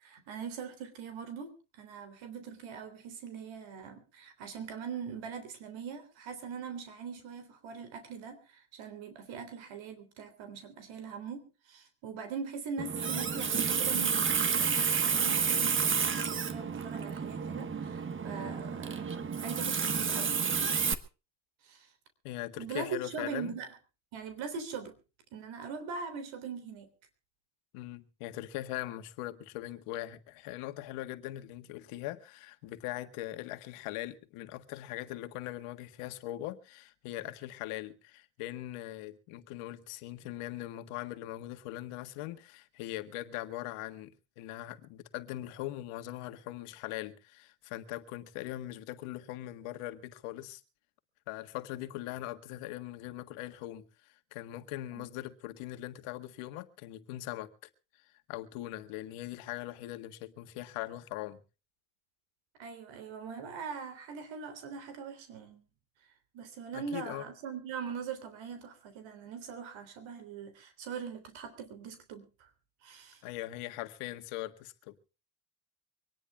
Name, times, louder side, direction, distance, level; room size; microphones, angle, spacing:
voice 1, 0.0-19.1 19.4-20.3 21.6-21.9 22.6-23.7 24.1-24.9 25.3-26.9 54.9-55.1 62.6-65.6 66.3-72.5 72.8-73.2, right 6 dB, 65° right, 3.4 m, -42 dB
Water tap faucet, 12.8-20.9, right 6 dB, 25° right, 1.2 m, -30 dB
voice 2, 22.2-23.6 27.7-50.6 51.3-57.5 58.3-61.4 66.7-67.2 73.2-75.1, left 15 dB, 85° left, 1.8 m, -41 dB
24.5 x 19.0 x 2.3 m
cardioid pair, 155°, 50 cm